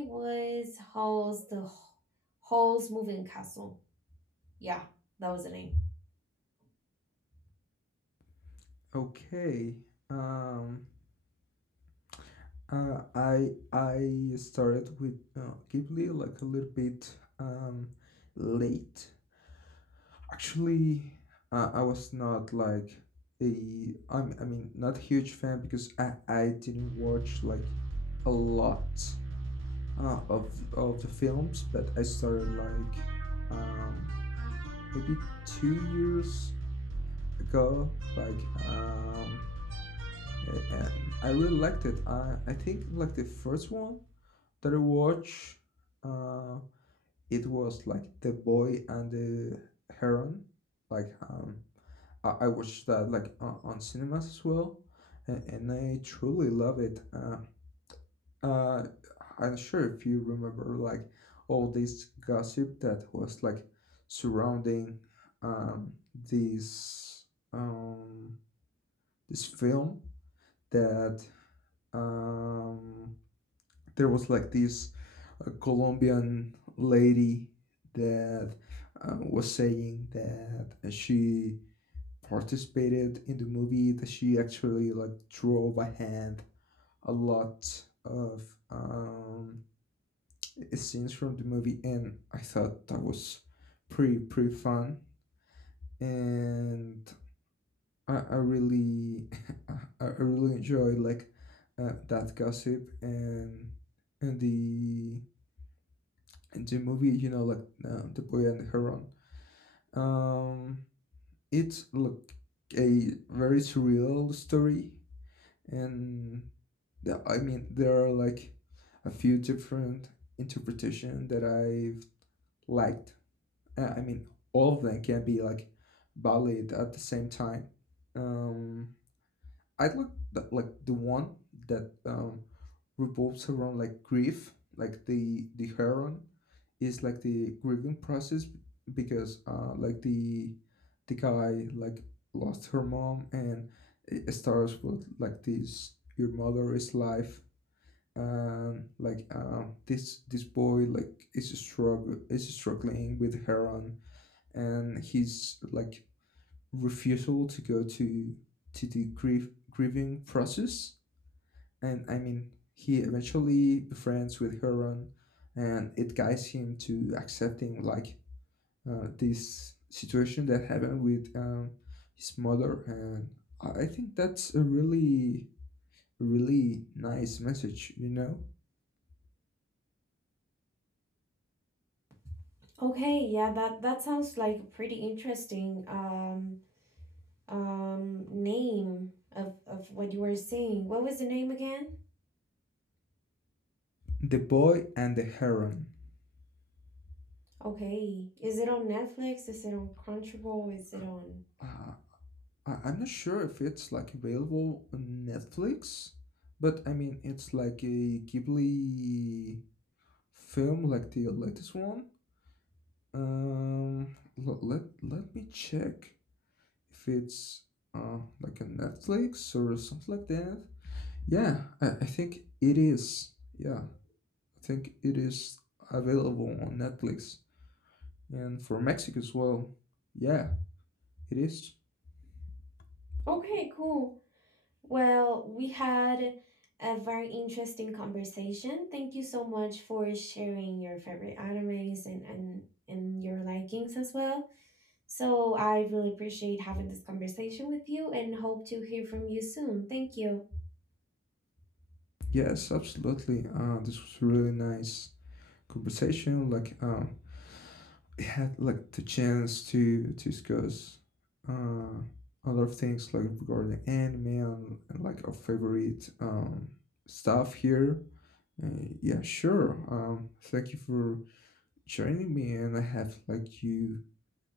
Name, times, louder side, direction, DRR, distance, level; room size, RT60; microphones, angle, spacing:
voice 1, 0.0-1.9 2.4-3.7 4.6-4.9 5.2-5.8 182.8-186.5 187.5-189.1 189.3-191.9 197.6-201.4 233.3-234.1 234.9-236.3 236.8-242.6 242.9-244.4 245.1-250.4, equal, 15° right, -1 dB, 1.4 m, -33 dB
voice 2, 8.9-9.8 10.1-10.8 12.2-12.4 12.7-17.9 18.4-19.1 20.3-21.0 21.5-23.0 23.4-27.6 28.2-29.1 30.0-33.1 33.5-34.1 34.9-35.2 35.5-36.5 37.5-37.9 38.2-39.4 40.5-44.0 44.6-45.5 46.0-46.6 47.3-49.6 49.9-50.4 50.9-51.6 52.2-54.7 55.0-57.4 58.4-58.9 59.2-63.5 64.1-64.9 65.4-67.2 67.5-68.3 69.3-69.9 70.7-71.3 71.9-73.1 74.0-76.5 76.8-77.4 77.9-81.5 82.2-86.4 87.0-88.4 88.7-89.6 90.6-93.4 93.9-94.9 96.0-97.0 98.1-101.1 101.8-103.7 104.2-105.2 106.5-109.1 109.9-110.8 111.5-112.1 112.7-114.8 115.7-116.4 117.0-118.5 119.0-120.0 120.4-122.0 122.7-122.9 123.8-124.2 124.5-125.5 126.2-127.6 128.1-128.9 129.8-132.4 133.0-134.5 134.8-136.2 136.8-138.4 138.9-140.5 141.1-141.9 142.3-143.6 144.1-145.9 146.2-147.4 148.2-151.0 151.3-153.9 154.5-155.9 156.7-158.3 158.7-159.4 159.7-160.9 161.8-162.4 162.8-165.1 165.6-168.1 168.9-171.7 172.2-173.3 173.6-175.4 176.2-178.4 194.2-195.9 201.6-202.0 202.7-206.1 206.6-209.6 210.5-212.0 213.1-214.1 214.4-215.9 217.1-217.6 217.9-220.6 220.9-222.3 222.6-223.3 223.6-223.9 224.6-225.5 225.8-227.4 228.3-229.7 230.1-230.5 231.3-231.7 252.3-255.1 255.7-261.0 261.4-262.0 262.4-266.7 267.1-268.0 268.6-271.2 271.9-274.0, left 3 dB, 50° left, 7 dB, 0.5 m, -32 dB
sound 1, 26.8-44.1, right 2 dB, 65° right, 0.7 m, -36 dB
4.4 x 2.7 x 3.9 m, 0.32 s
head